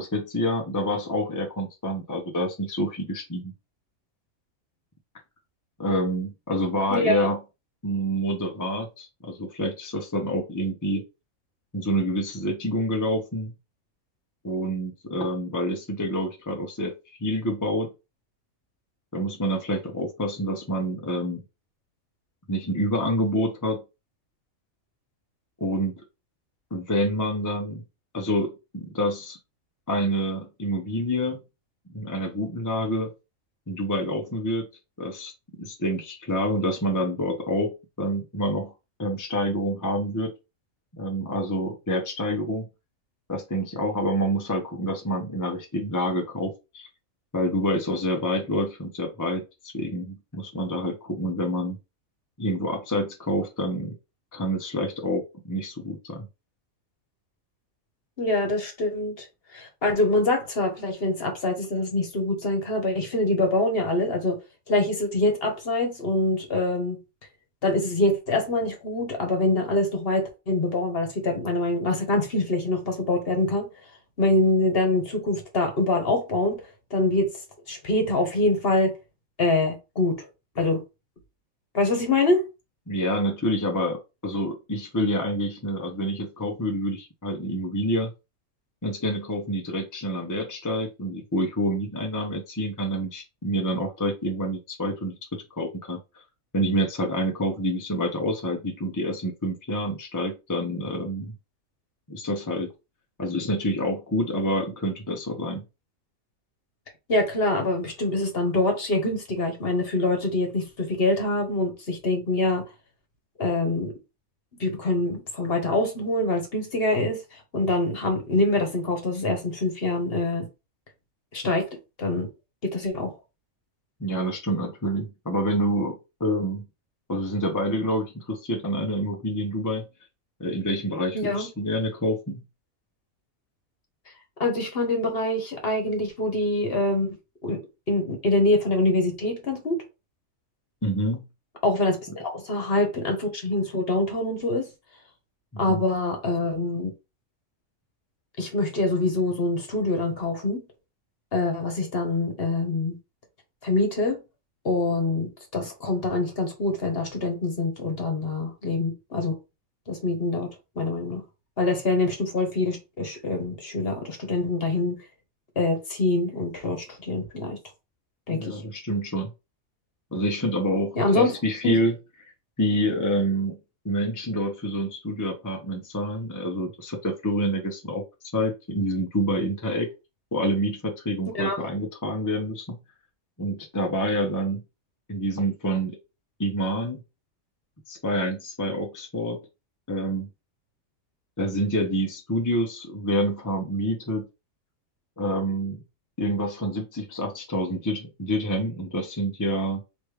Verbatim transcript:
Das letzte Jahr, da war es auch eher konstant, also da ist nicht so viel gestiegen. Ähm, also war Ja. eher moderat, also vielleicht ist das dann auch irgendwie in so eine gewisse Sättigung gelaufen. Und ähm, weil es wird ja, glaube ich, gerade auch sehr viel gebaut. Da muss man da vielleicht auch aufpassen, dass man ähm, nicht ein Überangebot hat. Und wenn man dann, also dass eine Immobilie in einer guten Lage in Dubai laufen wird, das ist, denke ich, klar. Und dass man dann dort auch dann immer noch ähm, Steigerung haben wird, ähm, also Wertsteigerung. Das denke ich auch, aber man muss halt gucken, dass man in der richtigen Lage kauft, weil Dubai ist auch sehr weitläufig und sehr breit, deswegen muss man da halt gucken. Und wenn man irgendwo abseits kauft, dann kann es vielleicht auch nicht so gut sein. Ja, das stimmt. Also man sagt zwar vielleicht, wenn es abseits ist, dass es nicht so gut sein kann, aber ich finde, die überbauen ja alles. Also vielleicht ist es jetzt abseits und ähm, dann ist es jetzt erstmal nicht gut, aber wenn dann alles noch weiterhin bebauen, weil das wird ja meiner Meinung nach ganz viel Fläche noch, was bebaut werden kann, wenn sie dann in Zukunft da überall auch bauen, dann wird es später auf jeden Fall äh, gut. Also, weißt du, was ich meine? Ja, natürlich, aber also ich will ja eigentlich, eine, also wenn ich jetzt kaufen würde, würde ich halt eine Immobilie ganz gerne kaufen, die direkt schnell am Wert steigt und die, wo ich hohe Mieteinnahmen erzielen kann, damit ich mir dann auch direkt irgendwann die zweite und die dritte kaufen kann. Wenn ich mir jetzt halt eine kaufe, die ein bisschen weiter außerhalb liegt und die erst in fünf Jahren steigt, dann ähm, ist das halt, also ist natürlich auch gut, aber könnte besser sein. Ja, klar, aber bestimmt ist es dann dort ja günstiger. Ich meine, für Leute, die jetzt nicht so viel Geld haben und sich denken, ja, ähm, wir können von weiter außen holen, weil es günstiger ist. Und dann haben, nehmen wir das in Kauf, dass es erst in fünf Jahren äh, steigt. Dann geht das ja auch. Ja, das stimmt natürlich. Aber wenn du, ähm, also wir sind ja beide, glaube ich, interessiert an einer Immobilie in Dubai. Äh, in welchem Bereich Ja. würdest du gerne kaufen? Also ich fand den Bereich eigentlich, wo die ähm, un- in, in der Nähe von der Universität ganz gut. Mhm. Auch wenn das ein bisschen außerhalb, in Anführungsstrichen, so Downtown und so ist. Mhm. Aber ähm, ich möchte ja sowieso so ein Studio dann kaufen, äh, was ich dann ähm, vermiete. Und das kommt dann eigentlich ganz gut, wenn da Studenten sind und dann da leben. Also das Mieten dort, meiner Meinung nach. Weil das werden ja bestimmt voll viele Sch- Sch- ähm, Schüler oder Studenten dahin äh, ziehen und dort studieren vielleicht, denke Ja, ich. das stimmt schon. Also ich finde aber auch Ja, krass, ansonsten, wie viel die ähm, Menschen dort für so ein Studio-Apartment zahlen. Also das hat der Florian ja gestern auch gezeigt, in diesem Dubai Interact, wo alle Mietverträge und Käufe ja, eingetragen werden müssen. Und da war ja dann in diesem von Iman zweihundertzwölf Oxford, ähm, da sind ja die Studios, werden vermietet, ähm, irgendwas von siebzig bis achtzigtausend Dir- Dirham. Und das sind ja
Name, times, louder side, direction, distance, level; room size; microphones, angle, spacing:
voice 1, 0.0-3.5 5.8-7.4 7.8-11.0 11.7-13.5 14.4-16.9 17.2-17.9 19.1-21.4 22.5-23.8 25.6-25.9 26.7-27.8 28.1-29.4 29.9-31.4 31.9-33.1 33.7-34.6 35.0-35.3 35.6-37.7 38.0-38.7 39.0-40.3 40.9-42.7 43.3-46.8 47.3-51.8 52.4-53.9 54.3-56.3 82.9-88.1 88.8-96.0 96.5-101.3 102.1-102.7 103.2-105.6 124.0-126.6 127.1-129.8 130.4-132.4 140.8-141.2 145.5-145.8 168.3-169.3 170.1-171.9 172.6-173.6 173.8-178.0 178.3-179.9 180.3-182.8 183.4-184.6 185.1-186.0 186.4-187.0 187.9-189.4 189.9-190.3 191.4-194.3 195.2-195.8 196.2-199.8, equal, 15° left, 0.7 m, -27 dB
voice 2, 6.9-7.3 58.2-59.3 59.5-64.4 64.7-67.0 67.6-73.7 74.2-76.6 76.9-77.3 77.7-78.9 79.4-80.3 80.5-80.8 81.7-82.4 107.1-112.6 113.4-113.9 114.6-120.5 121.3-121.7 122.0-122.3 122.6-123.1 131.1-131.5 134.4-137.2 137.4-137.6 137.9-139.8 141.6-144.7 145.6-146.9 148.4-150.6 151.3-153.0 153.6-154.2 154.6-159.4 159.9-161.2 161.6-165.0 165.5-167.6 168.3-168.6 171.0-171.4 171.6-171.7 181.3-181.6, left 2 dB, 45° left, 1.3 m, -25 dB
3.3 x 3.1 x 4.8 m
omnidirectional pair, 1.4 m